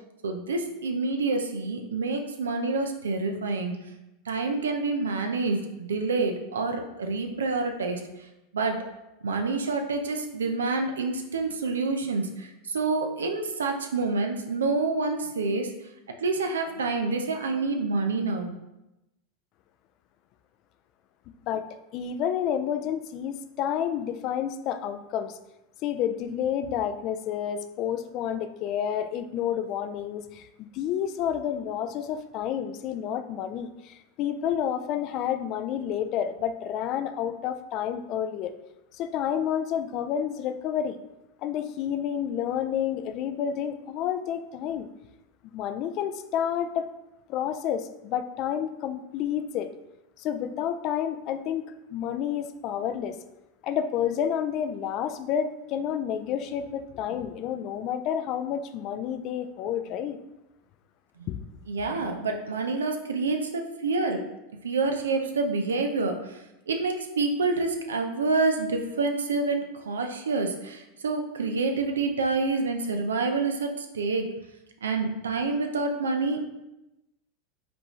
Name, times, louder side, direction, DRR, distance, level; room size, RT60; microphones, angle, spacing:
voice 1, 0.2-3.8 4.3-8.0 8.5-8.8 9.2-15.7 16.2-18.5 61.7-64.2 64.6-66.4 66.7-74.3 74.8-76.4, right 3 dB, 85° right, 5 dB, 0.6 m, -27 dB
voice 2, 21.5-25.4 25.8-38.5 38.9-41.0 41.4-44.9 45.4-46.9 47.3-49.7 50.2-51.6 51.9-53.2 53.6-60.2 61.3-61.4, left 9 dB, 50° left, 10 dB, 0.4 m, -30 dB
5.0 x 3.5 x 3.0 m, 0.94 s
hypercardioid pair, 95°, 0 cm